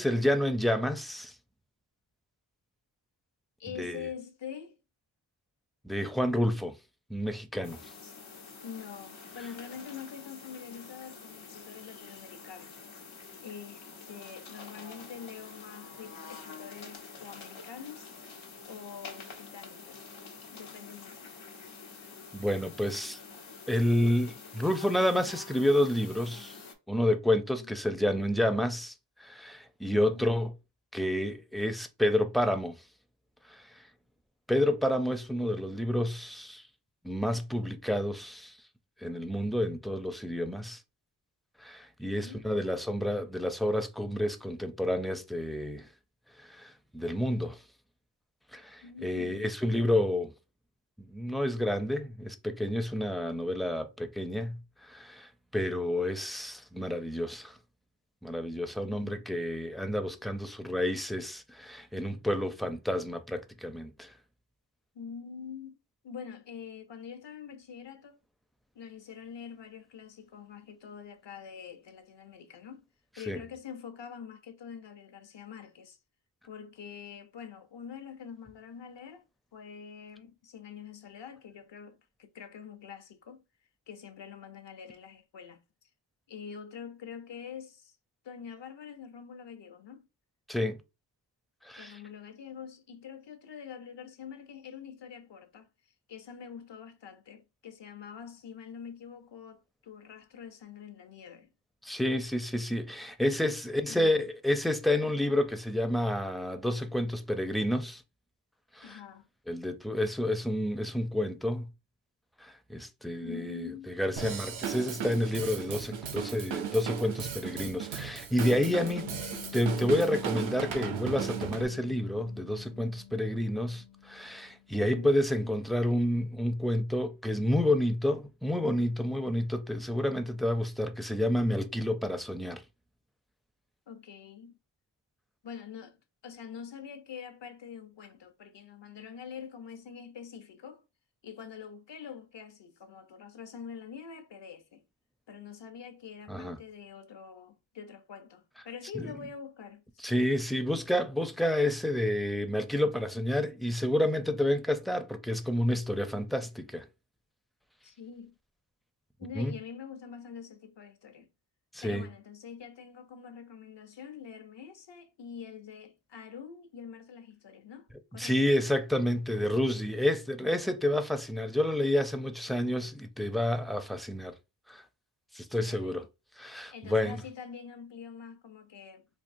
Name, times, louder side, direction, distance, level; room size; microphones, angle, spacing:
voice 1, 0.0-1.3 3.8-4.0 5.8-6.7 7.1-7.9 22.3-23.2 23.7-26.6 26.9-30.5 30.9-32.8 33.5-33.6 34.5-36.6 37.0-38.6 39.0-40.8 41.6-45.9 46.4-47.6 48.5-50.3 51.0-57.6 58.2-64.1 73.3-73.4 90.5-90.8 91.6-92.0 101.8-108.0 108.7-109.0 109.5-111.7 112.4-119.0 119.5-132.6 146.3-146.6 148.9-149.1 150.0-156.8 159.4-159.5 161.7-162.1 168.2-174.3 174.7-174.8 175.3-176.0 176.4-177.2, left 1 dB, ahead, 0.4 m, -29 dB
voice 2, 3.6-4.8 8.6-12.7 13.4-18.1 18.6-20.1 20.5-21.2 21.6-21.7 27.5-27.7 29.9-30.3 42.0-42.5 48.8-49.5 58.8-59.2 64.9-65.8 66.0-68.2 68.7-72.9 73.1-76.0 76.4-79.2 79.5-83.4 83.9-85.6 86.3-88.0 88.2-90.1 91.8-101.5 103.9-104.3 108.8-109.3 113.2-113.9 118.6-119.2 124.8-125.1 133.9-134.6 135.4-136.0 136.2-140.8 141.2-144.8 145.3-150.1 157.8-158.4 159.2-161.3 161.8-167.9 168.1-168.4 175.6-176.1 176.7-179.1, left 7 dB, 65° left, 0.8 m, -45 dB
sound 1, 7.6-26.7, left 5 dB, 85° left, 1.1 m, -47 dB
Drum kit / Drum, 114.2-121.7, right 8 dB, 85° right, 0.7 m, -36 dB
sound 2, 118.5-125.0, left 11 dB, 40° left, 0.6 m, -48 dB
4.5 x 2.6 x 2.6 m
wide cardioid pair, 90°, 46 cm